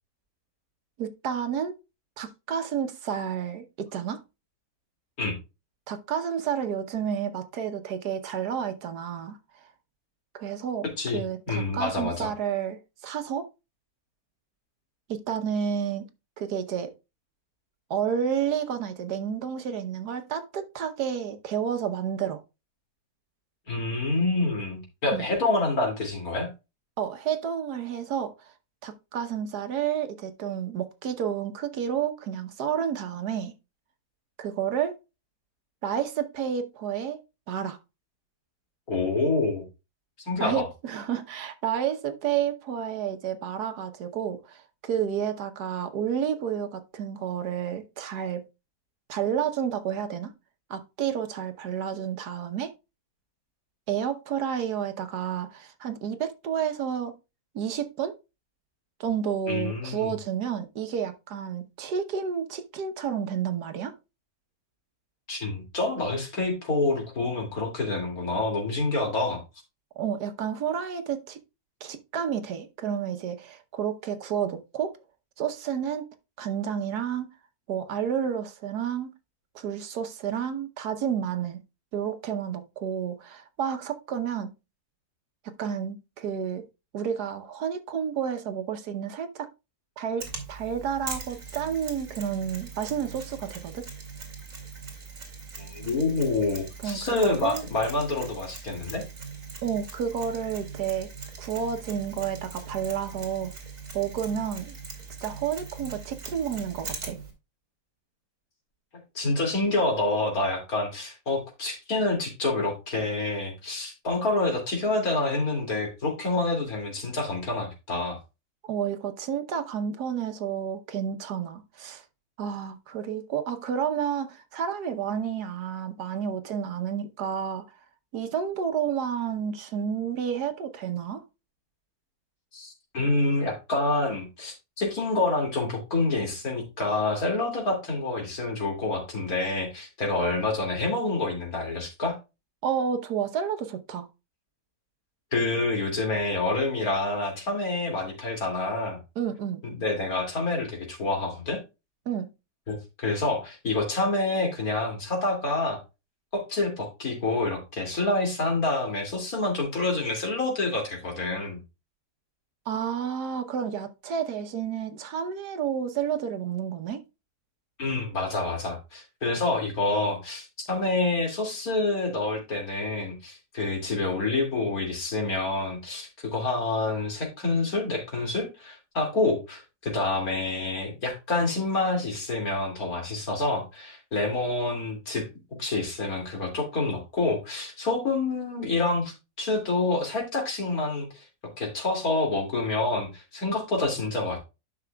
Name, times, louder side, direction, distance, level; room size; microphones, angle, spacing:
voice 1, 1.0-1.7 2.2-3.6 3.9-4.2 5.9-9.4 10.3-13.5 15.1-16.1 16.4-16.9 17.9-22.4 25.1-25.3 27.0-28.5 28.8-33.5 34.4-34.9 35.8-37.2 37.5-37.8 40.4-48.5 49.1-50.3 50.7-52.7 53.9-57.1 57.5-58.1 59.0-63.9 70.0-71.4 71.8-75.0 75.4-76.1 76.4-77.3 77.7-79.1 79.5-81.6 81.9-84.5 85.6-86.6 86.9-89.5 90.0-93.8 96.8-97.6 99.6-101.1 101.4-103.5 103.9-104.8 105.2-107.2 118.6-122.0 122.4-127.7 128.1-131.2 142.6-144.1 149.2-149.6 152.1-152.3 162.7-167.0, right 8 dB, 70° right, 1.4 m, -30 dB
voice 2, 11.0-12.3 23.7-26.5 38.9-39.6 40.2-40.7 59.5-60.1 65.3-69.4 95.6-99.0 109.1-118.2 132.5-142.2 145.3-149.0 149.6-151.6 152.7-155.8 156.3-161.6 167.8-185.2 185.6-191.2 191.6-194.4, left 2 dB, 55° left, 3.0 m, -27 dB
Mechanisms, 90.2-107.3, right 5 dB, 50° right, 2.8 m, -41 dB
11.5 x 5.8 x 2.3 m
omnidirectional pair, 1.8 m